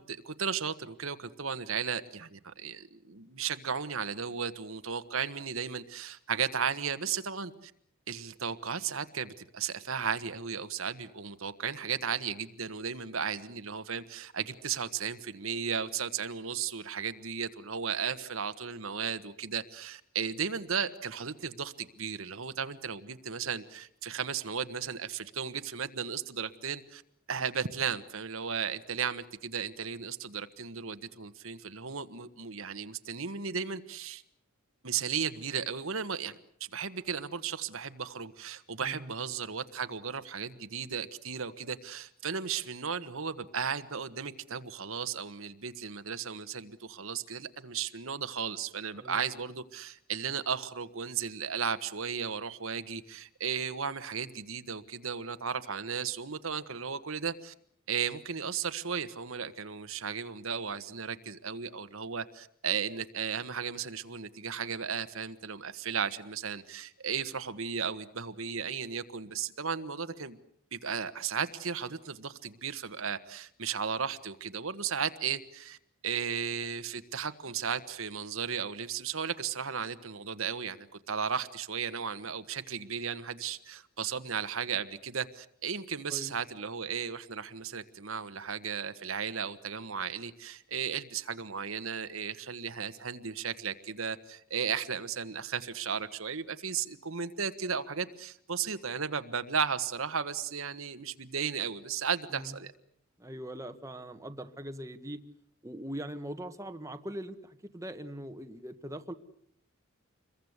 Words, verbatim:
كنت أنا شاطر وكده، وكان طبعًا العيلة يعني ع بيشجعوني على دوّة، ومتوقعين منّي دايمًا حاجات عالية، بس طبعًا التوقعات ساعات كانت بتبقى سقفها عالي أوي، أو ساعات بيبقوا متوقعين حاجات عالية جدًا، ودايمًا بقى عايزينّي اللي هو فاهم، أجيب تسعة وتسعين في المية وتسعة وتسعين ونص والحاجات ديّة، واللي هو أقفّل على طول المواد وكده. آآ دايمًا ده كان حاططني في ضغط كبير، اللي هو طَب أنت لو جِبت مثلًا في خمس مواد مثلًا قفّلتهم، جيت في مادة نقصت درجتين، ه باتلام، فاهم؟ اللي هو أنت ليه عملت كده، أنت ليه نقصت الدرجتين دول ودّيتهم فين؟ فاللي هو م م يعني مستنيين منّي دايمًا مثالية كبيرة أوي، وأنا ما يعني مش باحب كده، أنا برضه شخص باحب أخرج وباحب أهزر وأضحك وأجرّب حاجات جديدة كتيرة وكده، فأنا مش من النوع اللي هو بابقى قاعد بقى قدّام الكتاب وخلاص، أو من البيت للمدرسة ومن المدرسة للبيت وخلاص كده، لأ، أنا مش من النوع ده خالص، فأنا بابقى عايز برضه اللي أنا أخرج وأنزل ألعب شوية وأروح وآجي، آآ، وأعمل حاجات جديدة وكده، وإن أنا أتعرّف على ناس، وهُم طبعًا كان اللي هو كل ده آآ ممكن يأثّر شوية، فهُم لأ، كانوا مش عاجبهم ده، وعايزينّي أركّز أوي، أو اللي هو آآ النت آه، أهم حاجة مثلًا يشوفوا النتيجة حاجة بقى، فاهم أنت، لو مقفّلة عشان مثلًا يفرحوا بيّا أو يتباهوا بيّا أيًا يكن، بس طبعًا الموضوع ده كان بيبقى ساعات كتير حاططني في ضغط كبير، فابقى مش على راحتي وكده. وبرضه ساعات إيه، آآ في التحكُّم ساعات في منظري أو لبسي، بس هاقول لك الصراحة أنا عانيت من الموضوع ده أوي، يعني كنت على راحتي شوية نوعًا ما أو بشكل كبير يعني، ما حدّش غصبني على حاجة قبل كده، يمكن بس كويس. ساعات اللي هو إيه، وإحنا رايحين مثلًا اجتماع والّا حاجة في العيلة أو تجمُّع عائلي، آآ البس حاجة معيّنة، آآ خلّي ه هندِّم شكلك كده، آآ احلق مثلًا، أخفِّف شعرك شوية، بيبقى في س كومنتات كده أو حاجات بسيطة، يعني أنا ب بابلعها الصراحة، بس يعني مش بتضايقني أوي، بس ساعات بتحصل إمم. يعني. أيوه، لأ فعلًا أنا مقدّر حاجة زي دي، و ويعني الموضوع صعب مع كل اللي أنت حكيته ده إنه التدخُّل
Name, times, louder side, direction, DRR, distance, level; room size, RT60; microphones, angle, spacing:
voice 1, 0.1-7.7 8.1-27.0 27.3-34.2 34.8-36.4 36.7-57.5 57.9-70.4 70.7-75.8 76.0-102.7, right 6 dB, 65° right, 11 dB, 1.4 m, -35 dB
voice 2, 38.8-39.1 49.0-49.2 86.1-86.3 102.3-102.5 103.2-105.2 105.6-109.1, right 1 dB, 15° right, 8 dB, 1.4 m, -41 dB
27.5 x 22.5 x 8.2 m, 0.66 s
head